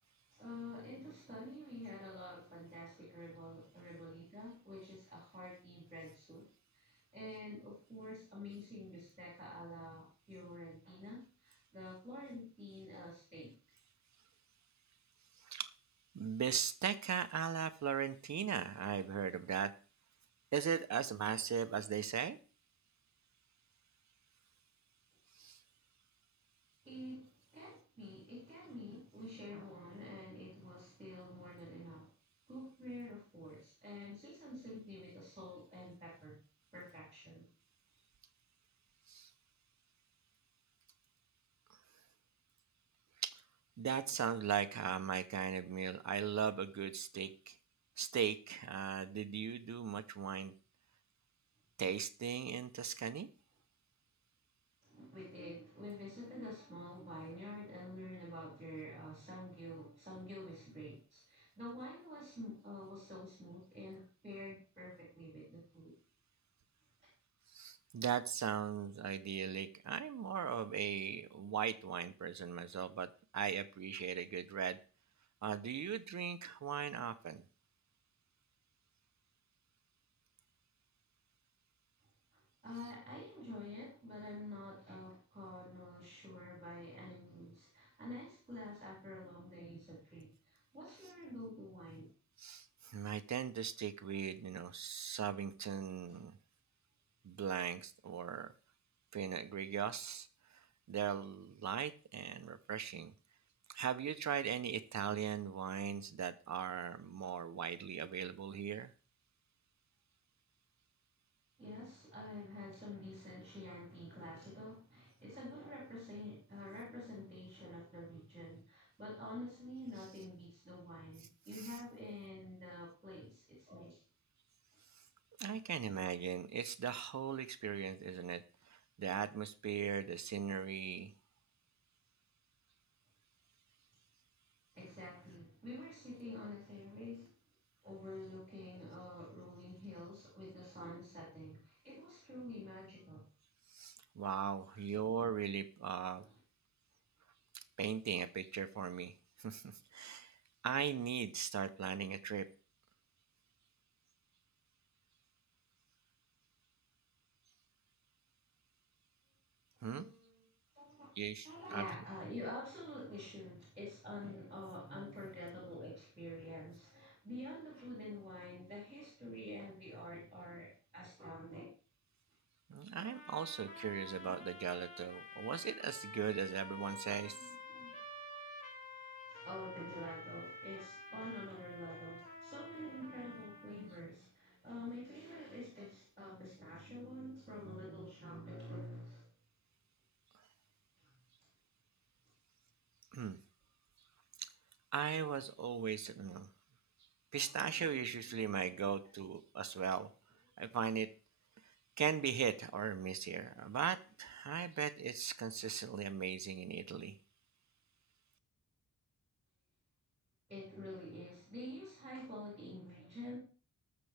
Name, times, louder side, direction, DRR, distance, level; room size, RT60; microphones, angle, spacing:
voice 1, 0.3-6.5 6.7-13.5 26.8-32.1 32.5-36.4 36.7-37.5 54.8-65.9 82.3-92.1 96.1-96.2 111.6-124.0 125.5-125.8 134.7-137.4 137.8-143.2 144.7-144.8 159.9-160.4 160.7-161.1 161.4-171.7 174.2-174.5 176.7-176.9 177.2-178.0 179.3-189.3 191.0-191.1 197.4-198.3 198.8-198.9 210.5-213.4, left 1 dB, 20° right, -4 dB, 5.8 m, -49 dB
voice 2, 15.4-15.7 16.1-19.7 20.5-22.4 25.4-25.6 39.1-39.3 43.2-43.3 43.8-47.6 48.0-50.5 51.8-53.3 67.5-73.1 73.3-74.8 75.4-77.4 92.4-96.4 97.2-98.5 99.1-100.3 100.9-103.1 103.7-108.9 121.6-121.7 125.4-128.4 128.7-131.1 143.7-146.2 147.5-149.1 149.4-150.4 150.6-152.5 159.8-160.0 161.2-161.9 172.7-177.5 193.1-193.4 194.4-194.5 194.9-196.5 197.3-200.1 200.6-201.1 202.0-207.1, right 8 dB, 55° right, 12 dB, 0.9 m, -38 dB
sound 1, 173.0-184.0, left 2 dB, 25° left, 2.8 m, -50 dB
19.5 x 6.9 x 3.5 m, 0.36 s
wide cardioid pair, 135°, 32 cm